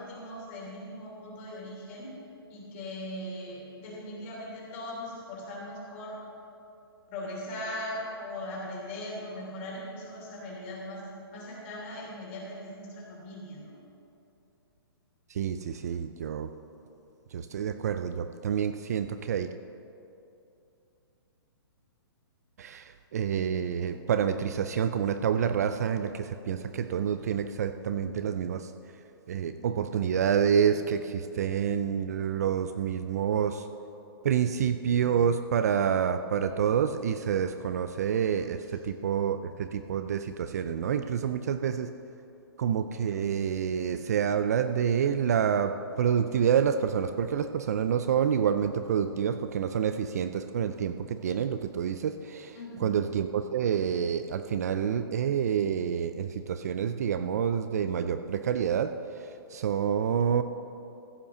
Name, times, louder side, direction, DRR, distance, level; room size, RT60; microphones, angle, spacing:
voice 1, 0.0-2.1 2.5-6.2 7.1-11.0 11.3-13.7 52.5-53.0, left 1 dB, 30° left, -4 dB, 3.0 m, -39 dB
voice 2, 15.3-16.5 17.3-19.6 22.6-28.7 29.3-33.7 34.2-41.9 42.6-60.4, right 8 dB, 40° right, 10 dB, 0.3 m, -28 dB
15.0 x 5.2 x 6.8 m, 2.7 s
hypercardioid pair, 165°, 13 cm